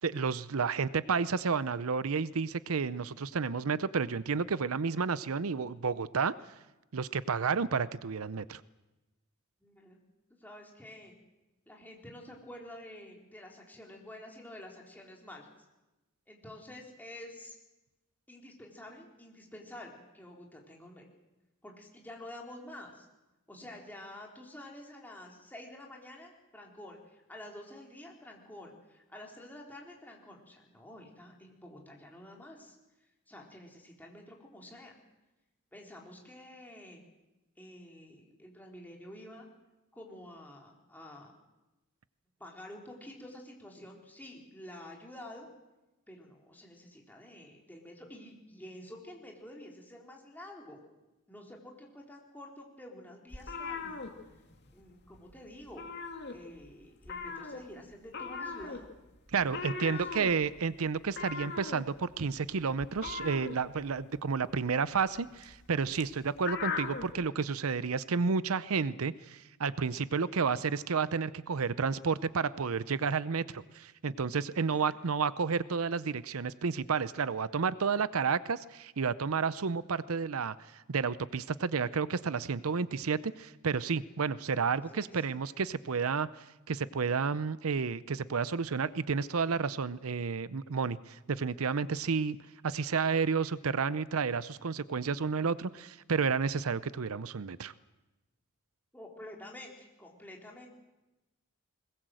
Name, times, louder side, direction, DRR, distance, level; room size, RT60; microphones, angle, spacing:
voice 1, 0.0-6.3 6.9-8.6 59.3-92.4 92.6-97.7, right 5 dB, 85° right, 17 dB, 0.7 m, -31 dB
voice 2, 9.6-10.0 10.4-11.1 11.7-15.5 16.3-17.6 18.3-21.0 21.6-23.1 23.5-32.8 33.3-34.9 35.7-37.0 37.6-39.5 39.9-41.3 42.4-45.5 46.1-50.8 51.3-54.0 54.7-55.8 56.3-58.8 59.4-60.3 74.6-74.9 84.7-85.2 98.9-100.7, left 1 dB, 10° left, -1 dB, 3.8 m, -49 dB
sound 1, 53.3-54.8 55.1-55.3 55.6-56.7 57.0-67.1, left 5 dB, 50° left, 2.4 m, -40 dB
21.5 x 20.5 x 7.8 m, 1.0 s
head